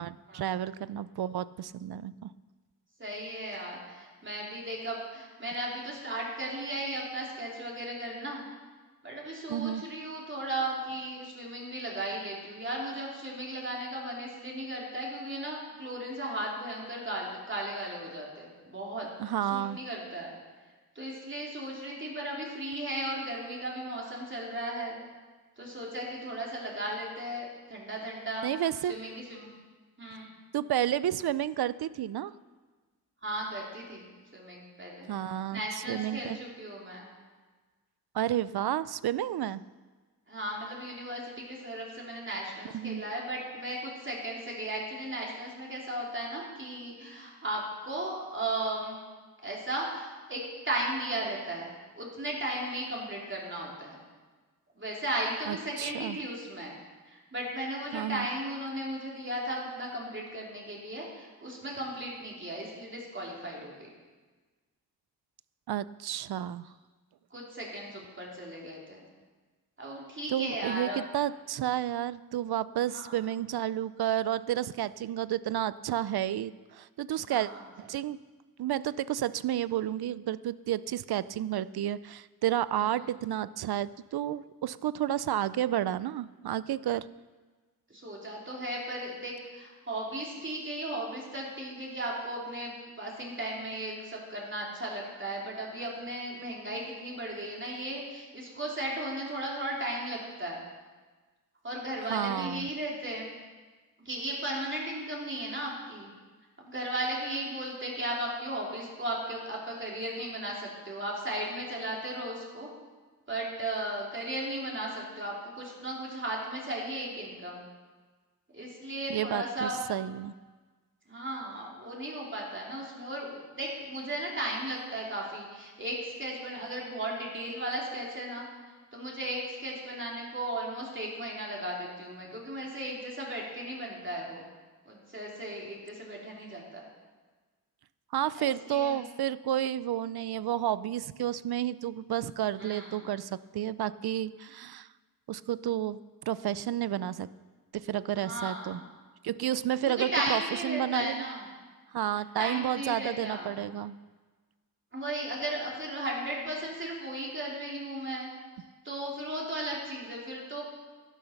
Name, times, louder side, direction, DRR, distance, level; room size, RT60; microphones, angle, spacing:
voice 1, 0.0-2.3 9.5-9.8 19.2-19.8 28.4-28.9 30.5-32.3 35.1-35.6 35.9-36.4 38.1-39.6 42.7-43.0 55.5-56.2 57.9-58.3 65.7-66.7 70.3-77.5 77.8-78.2 78.6-87.1 102.1-102.7 119.1-120.3 138.1-144.9 145.3-146.0 146.3-147.3 147.7-148.8 149.2-151.3 151.9-154.0, right 12 dB, 90° right, 17 dB, 0.5 m, -31 dB
voice 2, 3.0-8.4 9.0-19.1 19.4-20.3 21.0-25.0 25.6-28.5 28.9-29.5 30.0-30.3 33.2-35.1 35.5-37.1 40.3-49.0 49.4-54.0 54.8-56.7 57.1-63.9 67.3-69.0 69.8-71.0 72.9-73.1 77.2-77.6 82.7-82.9 87.9-100.6 101.6-103.3 104.1-106.1 106.6-112.7 113.3-117.6 118.5-119.8 121.1-128.5 128.9-134.5 134.9-136.8 138.3-139.0 142.6-143.1 148.2-148.8 149.8-151.5 152.1-153.6 154.9-158.3 158.8-160.6, right 1 dB, 30° right, -3 dB, 3.3 m, -36 dB
12.0 x 10.5 x 5.8 m, 1.3 s
wide cardioid pair, 100°, 37 cm